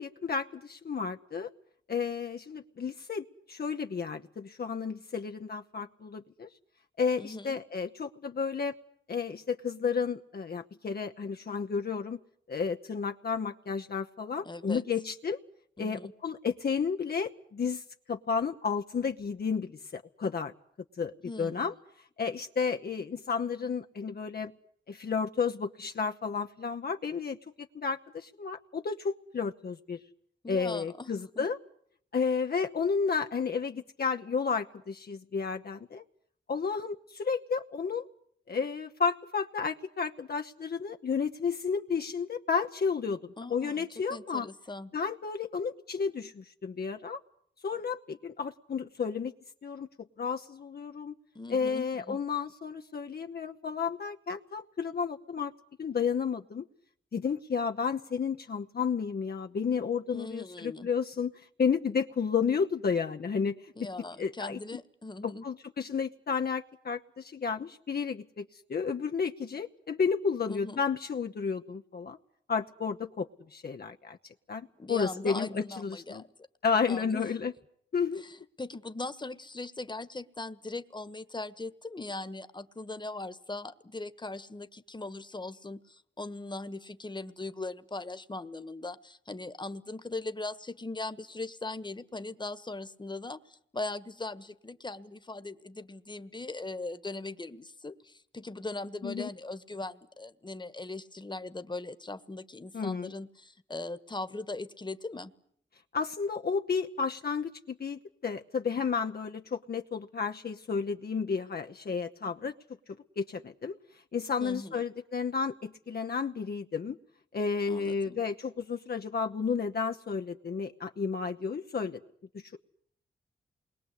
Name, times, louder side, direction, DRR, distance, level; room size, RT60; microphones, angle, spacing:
voice 1, 0.0-1.5 1.9-6.5 7.0-8.7 9.1-12.2 12.5-15.4 15.8-17.8 18.1-20.5 21.0-21.7 22.2-24.5 24.9-30.0 30.5-31.6 32.1-36.0 36.5-38.0 38.5-44.5 44.9-47.2 47.6-49.3 49.6-49.9 50.2-51.1 51.5-55.5 55.8-56.7 57.1-61.3 61.6-63.7 64.2-64.6 65.2-72.2 72.5-74.2 74.5-76.2 76.6-77.5 77.9-78.2 99.0-99.3 102.7-103.1 105.9-112.5 113.2-113.8 114.1-117.0 117.3-122.0 122.3-122.6, left 5 dB, 55° left, 5 dB, 1.0 m, -32 dB
voice 2, 7.2-7.6 14.4-14.8 15.8-16.1 21.2-21.7 30.4-31.5 43.4-44.9 51.3-52.2 60.1-60.9 63.7-65.4 70.5-70.8 74.8-76.3 76.9-77.3 78.1-105.3 114.4-114.8 117.7-118.2, left 2 dB, 25° left, 12 dB, 1.5 m, -40 dB
27.5 x 22.0 x 8.4 m, 0.66 s
cardioid pair, 50°, 19 cm